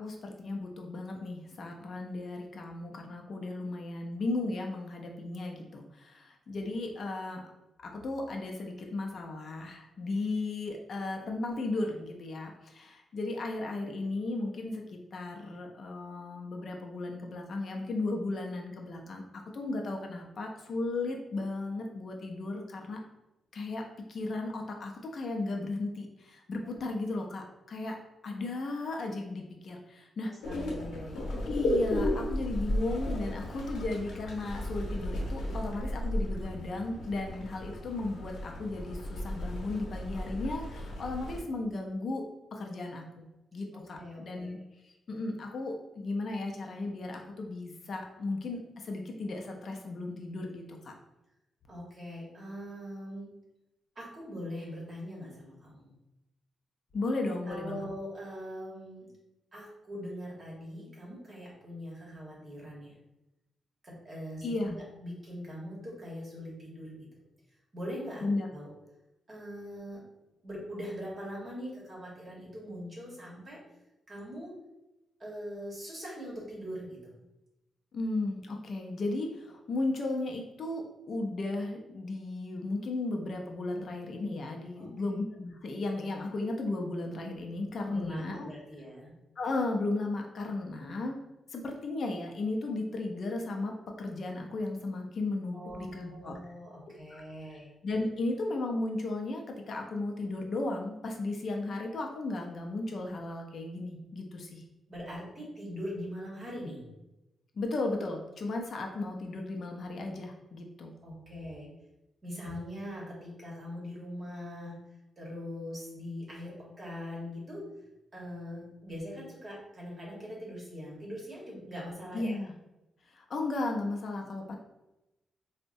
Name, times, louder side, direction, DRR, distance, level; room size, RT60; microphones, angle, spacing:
voice 1, 0.0-7.5 7.8-23.0 23.5-23.8 24.1-28.0 28.2-30.6 31.5-42.2 42.5-43.3 43.5-44.6 44.8-50.9 56.9-57.8 64.4-64.7 68.2-68.5 77.9-88.5 89.4-91.2 91.5-93.7 94.0-96.4 97.1-97.2 97.8-104.6 107.6-110.9 122.1-122.5 123.1-124.6, left 2 dB, 50° left, 2 dB, 0.4 m, -35 dB
sound 1, 30.4-41.4, left 1 dB, 90° left, 0.8 m, -34 dB
voice 2, 30.4-31.4 43.7-44.6 51.7-53.3 54.0-55.9 57.4-59.1 59.5-63.0 63.8-67.1 67.7-68.3 68.5-68.7 69.3-70.0 70.4-73.6 74.1-74.5 75.2-77.1 84.8-84.9 87.9-89.1 95.5-97.7 104.9-106.8 111.0-111.7 112.2-114.7 115.2-117.7 118.1-122.4, equal, 30° right, -4 dB, 1.3 m, -42 dB
4.4 x 2.1 x 2.6 m, 0.96 s
cardioid pair, 130°, 0 cm